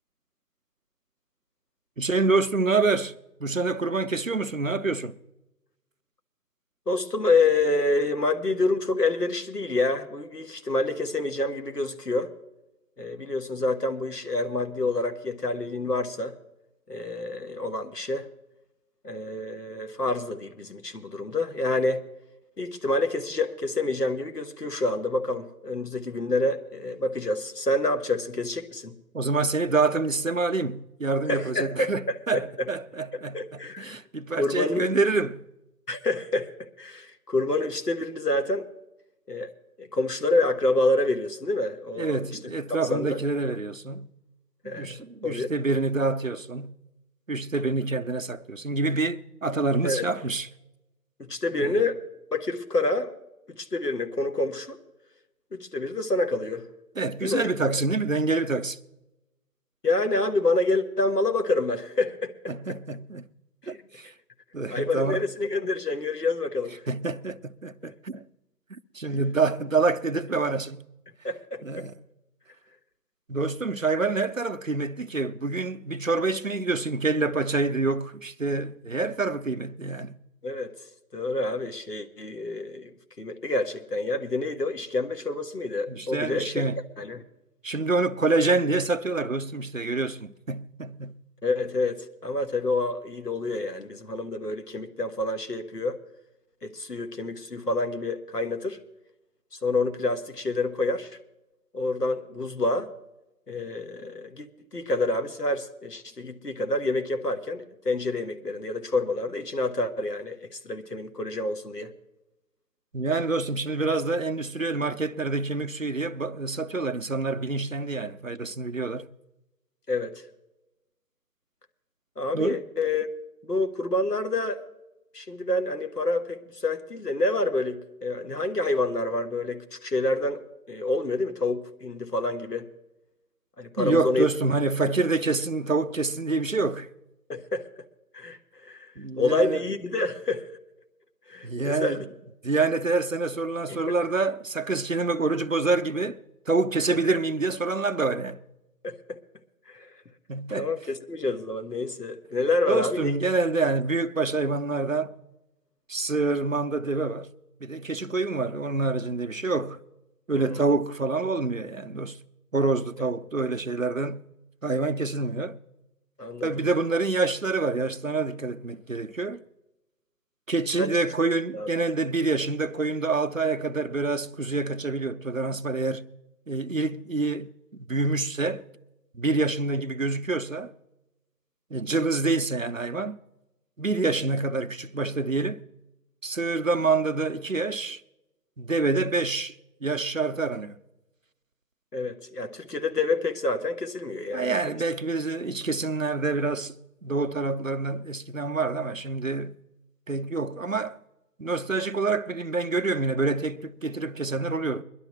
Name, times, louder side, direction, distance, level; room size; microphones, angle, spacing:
voice 1, 2.0-5.2 29.1-35.5 42.0-44.1 44.8-46.7 47.3-50.5 51.5-51.8 57.0-58.8 62.5-63.3 63.7-64.1 64.5-65.3 66.9-68.2 68.9-70.8 71.6-72.0 73.3-80.2 85.9-86.8 87.6-91.2 112.9-119.1 122.3-122.6 133.8-136.9 139.0-139.7 141.4-142.1 142.4-146.2 146.5-148.4 150.3-150.7 152.7-155.1 155.9-157.3 157.6-159.8 160.3-162.2 162.5-164.2 164.6-165.6 166.4-169.4 170.5-176.0 176.5-178.7 179.1-180.7 181.7-183.2 183.8-185.6 186.2-188.0 188.6-189.5 189.8-190.7 194.3-199.6 200.1-201.0 201.4-204.8, right 3 dB, 55° right, 0.5 m, -27 dB
voice 2, 6.9-12.3 13.0-16.4 16.9-18.3 19.0-22.0 22.6-28.9 31.2-32.7 33.3-34.0 34.4-34.9 35.9-36.5 36.8-38.7 39.3-39.5 39.8-42.3 42.9-43.2 44.6-45.5 49.8-50.1 51.2-52.0 52.3-53.2 53.5-54.8 55.5-56.7 57.2-57.5 59.8-62.5 63.6-63.8 64.7-66.8 67.8-67.9 71.2-71.8 80.4-80.7 81.1-86.7 87.0-87.2 91.4-96.0 96.6-98.8 99.5-101.2 101.7-102.9 103.5-104.5 104.7-111.9 119.9-120.2 122.2-123.1 123.4-124.6 125.1-130.4 130.7-132.7 133.6-134.3 134.8-134.9 137.3-137.7 138.1-140.5 141.3-142.0 143.7-143.9 146.9-147.0 148.8-149.2 149.7-149.9 150.6-153.1 160.3-160.6 166.2-166.5 170.8-170.9 171.5-171.7 191.9-194.6, left 2 dB, 70° left, 1.5 m, -28 dB
22.0 x 11.5 x 3.1 m
figure-of-eight pair, 180°, 49 cm